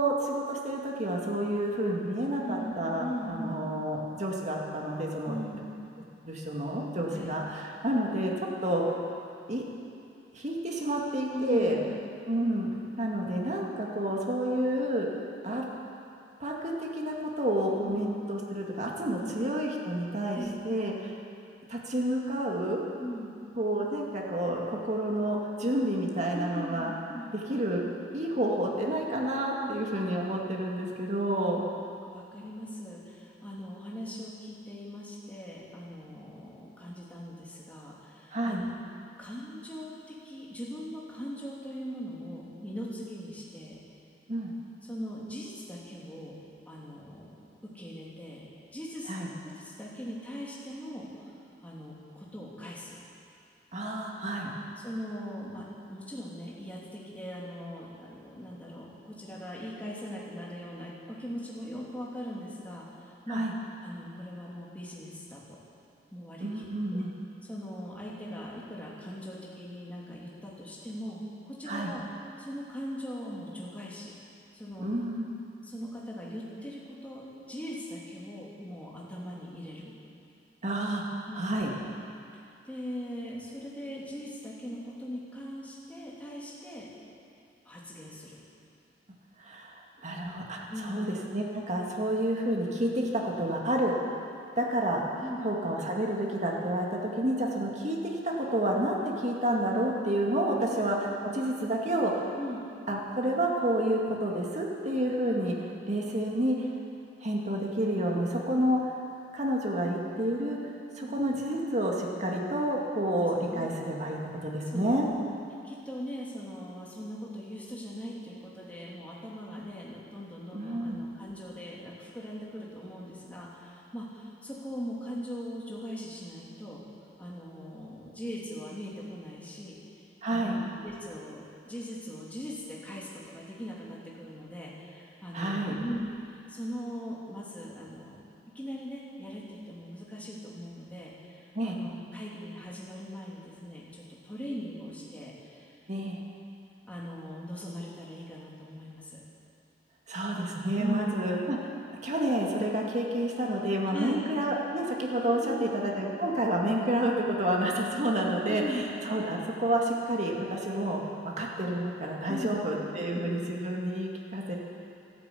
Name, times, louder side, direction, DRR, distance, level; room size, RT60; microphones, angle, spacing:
voice 1, 0.0-5.3 6.2-8.3 8.6-8.8 9.5-9.6 10.3-11.8 12.3-12.7 13.0-15.1 15.4-15.7 16.4-21.1 21.7-22.8 23.6-26.9 27.5-27.8 28.1-31.6 38.3-38.6 44.3-44.5 49.1-49.3 53.7-54.5 63.3-63.5 66.4-67.1 71.7-71.9 74.8-75.3 80.6-81.0 81.4-81.7 89.4-91.1 91.3-93.9 94.6-95.0 95.4-101.0 101.2-102.3 102.9-105.5 105.9-106.7 107.2-108.9 109.3-110.6 111.0-115.1 120.5-121.0 130.2-130.6 135.3-135.8 141.5-141.8 145.9-146.2 150.1-151.6 152.0-164.6, right 1 dB, 40° right, -1 dB, 2.1 m, -29 dB
voice 2, 2.4-3.6 5.2-5.7 7.1-7.3 11.3-12.0 17.8-18.0 19.2-19.3 20.3-20.6 23.0-23.3 26.3-27.3 29.5-30.0 32.1-38.8 39.2-43.8 44.8-47.3 47.7-48.5 48.7-49.1 49.4-51.3 51.6-53.0 54.3-54.5 54.8-55.6 55.9-63.4 63.8-65.6 66.1-66.7 66.9-67.0 67.5-72.0 72.4-74.1 74.5-74.9 75.6-79.9 81.3-81.6 82.6-86.9 87.6-88.4 90.1-90.4 90.7-91.1 95.2-95.4 100.6-100.7 102.4-102.6 110.7-111.2 113.5-113.7 114.7-115.2 115.6-126.8 127.2-129.8 130.3-136.0 136.5-138.2 138.5-145.7 146.9-149.2 150.8-151.1 153.8-154.3 155.3-155.7 158.5-158.8 162.3-162.6 162.9-163.3, equal, 10° left, -6 dB, 2.9 m, -40 dB
13.0 x 12.5 x 8.4 m, 2.6 s
head